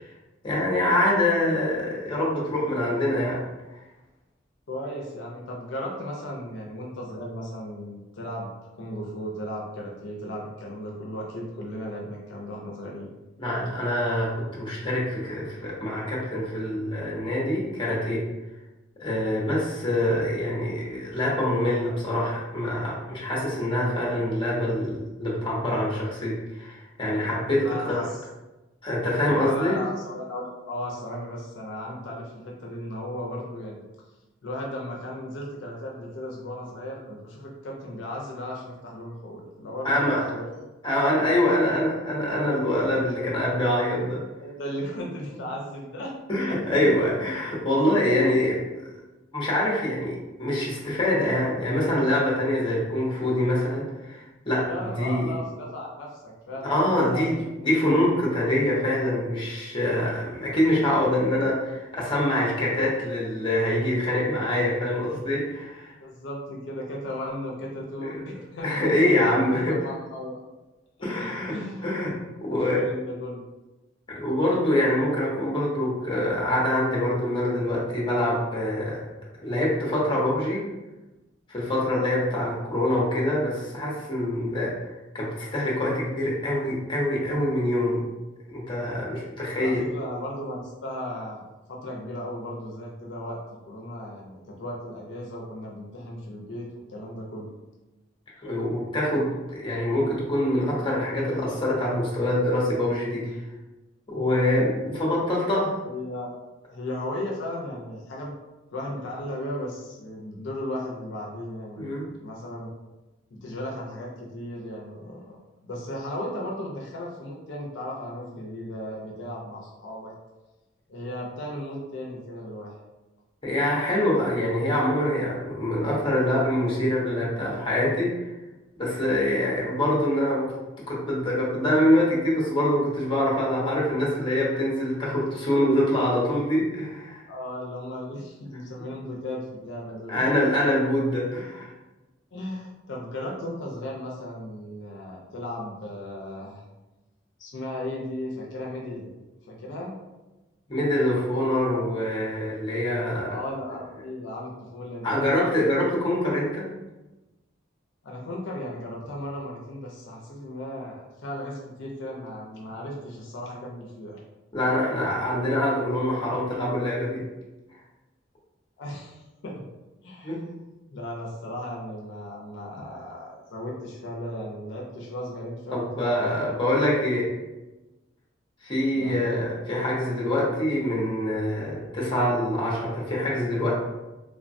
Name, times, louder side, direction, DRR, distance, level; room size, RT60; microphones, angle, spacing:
voice 1, 0.4-3.4 3.7-3.8 13.4-18.3 19.0-28.1 28.8-29.8 39.8-40.2 40.8-44.2 46.3-48.7 49.3-55.3 56.6-65.9 68.0-68.2 68.6-69.8 71.0-71.6 71.8-72.8 74.1-79.1 79.4-80.7 81.5-84.8 85.1-88.0 88.5-89.8 98.4-103.4 104.1-105.8 111.7-112.1 123.4-128.3 128.8-130.5 130.9-137.2 140.1-141.7 150.7-153.4 155.0-156.7 164.5-167.3 170.2-170.4 175.7-177.3 178.6-183.7, left 1 dB, 25° left, -4 dB, 0.7 m, -25 dB
voice 2, 4.7-13.1 27.6-28.2 29.3-33.8 34.4-40.5 44.4-46.1 46.5-46.9 54.7-57.3 66.0-70.4 71.2-71.9 72.5-73.4 89.6-97.5 104.9-105.0 105.8-106.4 106.7-108.3 108.7-112.7 113.3-115.4 115.6-120.1 120.9-122.8 137.3-140.2 142.3-146.6 147.4-149.2 149.5-149.9 153.3-155.3 158.0-164.2 168.8-169.6 170.0-170.5 170.9-176.3 178.9-179.3, left 1 dB, 65° left, -2 dB, 0.5 m, -36 dB
3.3 x 2.1 x 2.5 m, 1.1 s
head